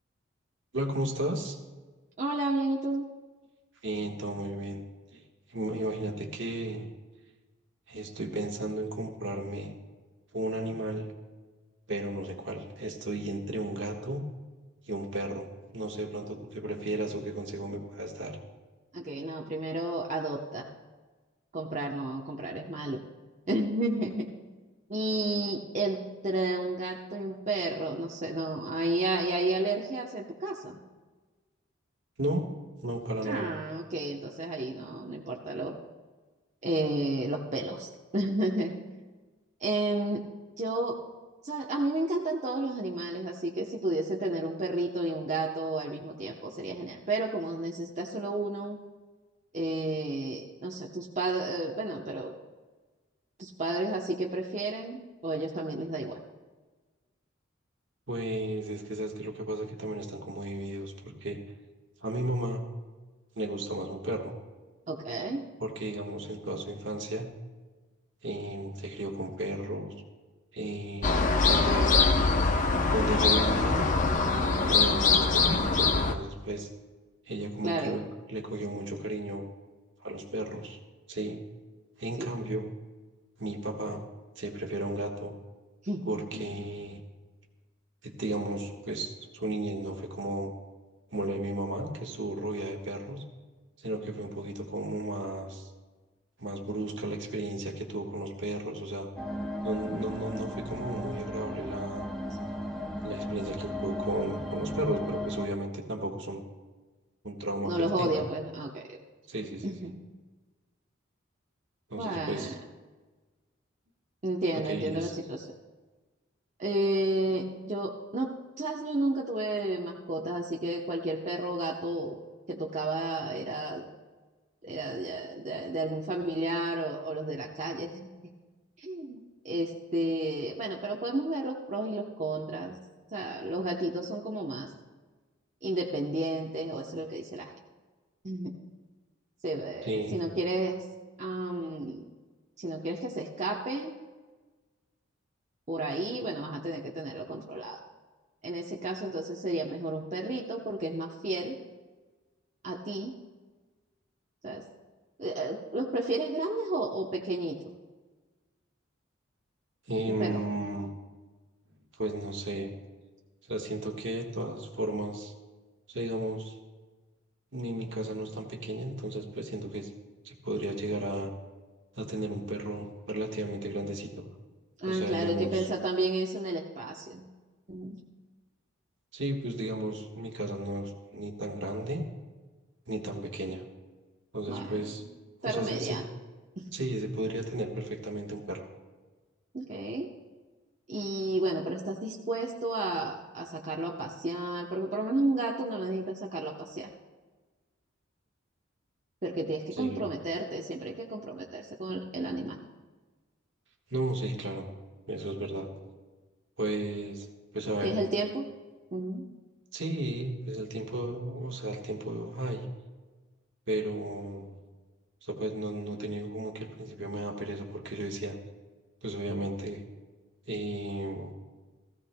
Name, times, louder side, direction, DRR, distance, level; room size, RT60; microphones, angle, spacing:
voice 1, 0.7-1.6 3.8-4.8 5.1-5.2 5.5-6.9 7.9-9.7 10.3-11.1 11.9-14.2 14.9-18.4 32.2-32.4 32.8-33.5 58.1-61.4 62.0-62.6 63.4-64.3 65.6-67.3 68.2-69.9 70.5-72.2 72.9-73.9 74.7-76.7 77.3-78.0 78.3-79.5 80.0-80.8 81.1-81.4 82.0-82.7 83.4-84.0 84.4-85.3 86.1-87.0 88.0-90.5 91.1-93.2 93.8-95.7 96.4-99.1 99.6-102.1 103.0-106.4 107.2-108.3 109.3-109.7 111.9-112.5 114.6-115.1 139.8-140.2 159.9-160.9 162.0-162.7 163.5-165.3 165.9-166.5 167.5-169.9 170.2-171.3 171.9-174.2 174.9-175.7 179.1-182.0 182.9-183.6 184.3-185.0 185.4-186.0 186.7-188.7 199.7-200.1 203.9-204.6 205.1-205.7 206.6-207.3 207.5-208.0 209.7-212.7 213.7-214.6 215.2-218.3 219.0-219.8 220.5-221.3, right 1 dB, 65° right, 2 dB, 1.4 m, -34 dB
voice 2, 2.2-3.0 18.9-20.7 21.5-23.0 23.5-24.3 24.9-30.8 33.2-35.7 36.6-38.7 39.6-40.2 40.6-41.0 41.4-48.8 49.5-52.3 53.4-56.2 64.9-65.4 74.3-74.7 77.6-78.0 82.2-82.3 85.8-86.5 107.6-109.0 109.6-109.9 112.0-112.5 114.2-115.5 116.6-122.2 122.5-123.8 124.6-128.1 128.8-132.8 133.1-134.7 135.6-137.5 138.2-138.6 139.4-140.9 141.2-142.0 142.6-143.9 145.7-147.8 148.4-151.5 152.6-153.1 154.4-154.6 155.2-157.6 160.1-160.4 174.8-177.2 177.7-178.0 184.5-184.8 185.4-186.0 186.6-186.7 189.5-190.1 190.9-196.9 199.2-202.6 207.8-208.5 208.9-209.2, right 2 dB, 35° right, -2 dB, 0.9 m, -32 dB
sound 1, 71.0-76.1, left 4 dB, 40° left, 0.7 m, -24 dB
sound 2, 99.2-105.5, left 1 dB, ahead, 1.0 m, -36 dB
17.5 x 15.0 x 2.2 m, 1.3 s
head